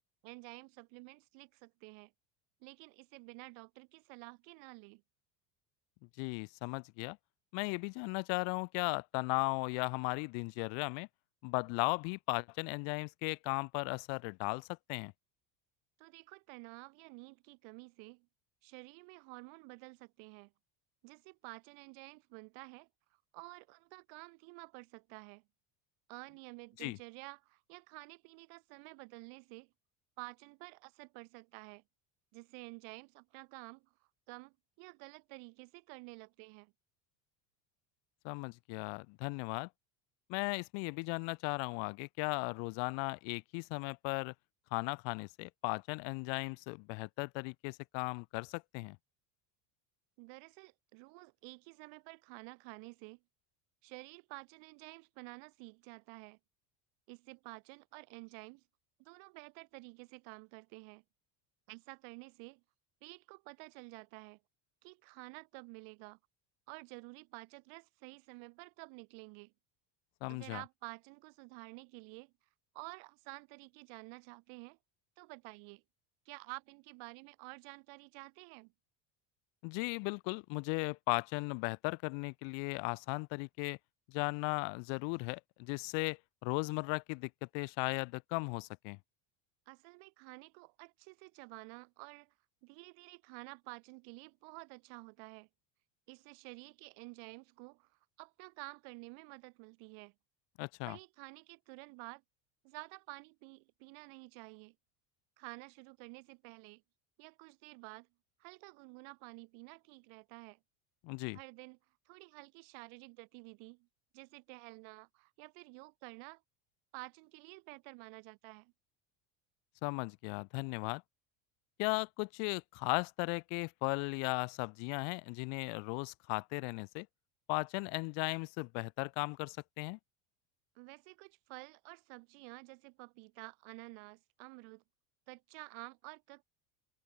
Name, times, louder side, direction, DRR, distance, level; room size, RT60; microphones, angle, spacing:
voice 1, 0.2-2.1 2.6-5.0 16.0-18.3 18.6-20.5 21.0-22.9 23.3-25.4 26.1-29.7 30.2-31.8 32.3-33.9 34.3-36.7 50.2-53.2 53.8-56.4 57.1-58.6 59.0-61.0 61.7-62.6 63.0-64.4 64.8-66.2 66.7-69.5 70.3-72.3 72.7-74.8 75.2-75.8 76.3-78.7 89.7-92.3 92.6-95.5 96.1-97.9 98.2-100.1 100.8-102.2 102.6-104.8 105.4-106.8 107.2-108.1 108.4-110.6 111.3-111.8 112.1-113.9 114.1-116.4 116.9-118.7 130.8-134.8 135.3-136.4, right 33 dB, 70° right, 5.3 m, -51 dB
voice 2, 6.2-7.2 7.5-11.1 11.4-15.1 26.8-27.0 38.2-39.7 40.3-44.3 44.7-49.0 70.2-70.6 79.6-83.8 84.1-89.0 100.6-101.0 111.0-111.4 119.8-121.0 121.8-127.1 127.5-130.0, left 34 dB, 65° left, 0.9 m, -36 dB
open air
cardioid pair, 145°, 49 cm